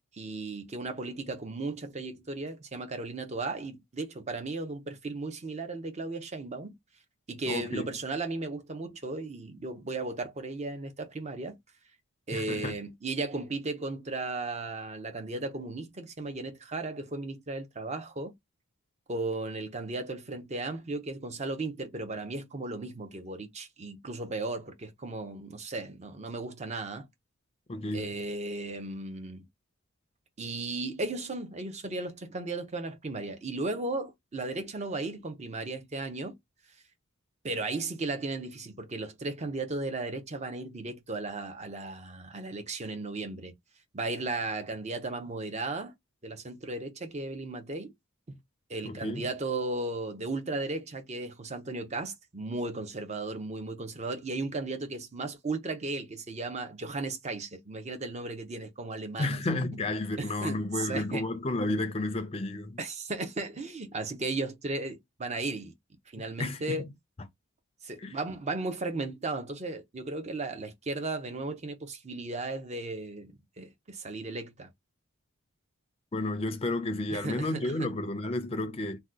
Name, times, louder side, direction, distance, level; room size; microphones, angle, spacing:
voice 1, 0.1-6.8 7.3-11.6 12.3-18.3 19.1-27.1 27.9-29.5 30.4-36.4 37.4-43.6 43.9-45.9 46.2-47.9 48.3-48.4 48.7-59.6 60.2-61.2 62.8-65.7 66.1-66.8 67.8-74.7 77.1-77.9, right 3 dB, 30° right, 0.6 m, -35 dB
voice 2, 7.5-7.9 12.3-12.7 27.7-28.1 48.8-49.3 59.2-62.8 66.2-66.8 68.0-68.1 76.1-79.0, left 2 dB, 25° left, 0.5 m, -32 dB
2.8 x 2.2 x 3.5 m
head